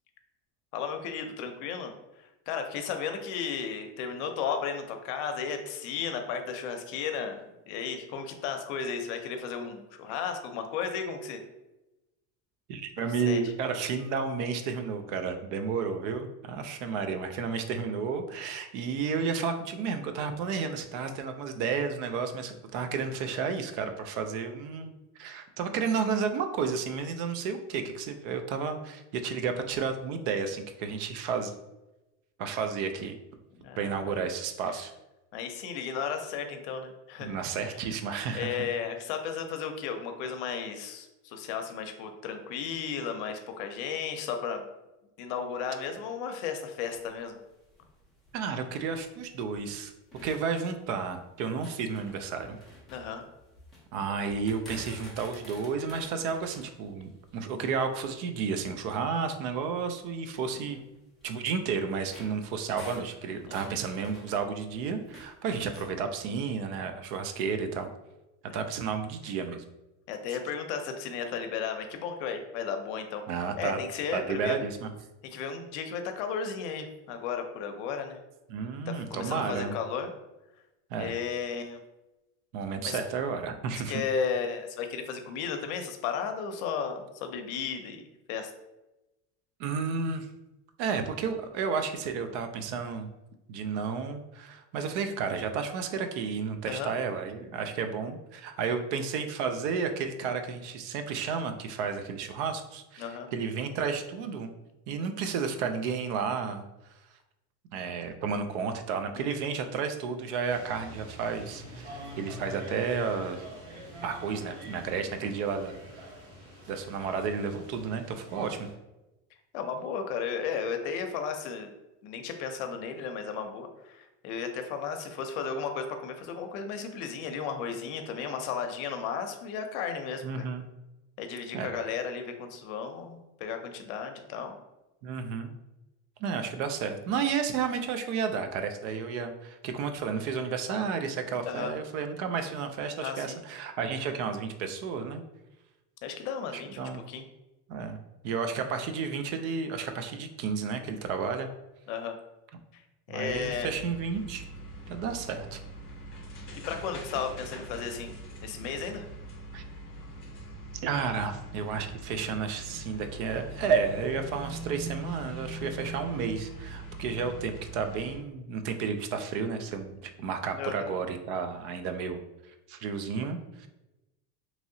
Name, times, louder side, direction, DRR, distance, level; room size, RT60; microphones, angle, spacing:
voice 1, 0.7-1.9 2.5-11.4 13.0-13.4 33.5-34.2 34.6-34.8 35.3-37.4 37.6-37.8 38.3-44.6 45.2-47.4 52.9-53.3 60.7-60.8 63.5-63.7 70.1-74.6 75.2-78.2 78.9-80.1 81.0-81.8 82.8-83.0 83.9-88.0 88.3-88.5 96.6-96.9 103.0-103.3 109.1-109.4 119.5-121.7 122.0-130.5 131.2-134.6 141.5-141.7 143.0-143.4 146.0-147.2 151.9-152.2 152.7-152.8 153.1-153.7 156.7-158.1 158.4-159.1 170.6-170.9, left 6 dB, 85° left, 6 dB, 0.6 m, -34 dB
voice 2, 12.7-31.5 32.4-33.1 33.8-34.9 37.2-38.6 48.3-49.9 50.2-52.6 53.9-60.8 61.2-67.9 68.5-69.6 73.3-73.8 74.1-74.9 78.5-79.7 80.9-81.2 82.5-83.9 89.6-90.3 90.8-93.1 93.5-104.5 104.9-106.6 107.7-113.4 114.0-116.1 116.7-118.7 130.2-130.6 131.5-131.8 135.0-135.5 136.2-145.2 146.5-147.0 147.7-148.0 148.2-151.5 153.1-154.4 154.9-155.6 159.5-159.6 160.8-172.2 172.7-173.7, right 5 dB, 75° right, 7 dB, 0.5 m, -32 dB
sound 1, 46.9-49.8 50.1-51.2 51.5-53.9 54.3-58.3 58.9-59.0 59.5-59.7 60.4-65.3 65.6-66.0, left 1 dB, ahead, 0.4 m, -50 dB
sound 2, 110.5-118.7, equal, 55° right, 1.0 m, -46 dB
sound 3, 153.3-168.2, right 2 dB, 40° left, 0.6 m, -42 dB
3.0 x 2.7 x 2.6 m, 0.98 s
cardioid pair, 170°, 34 cm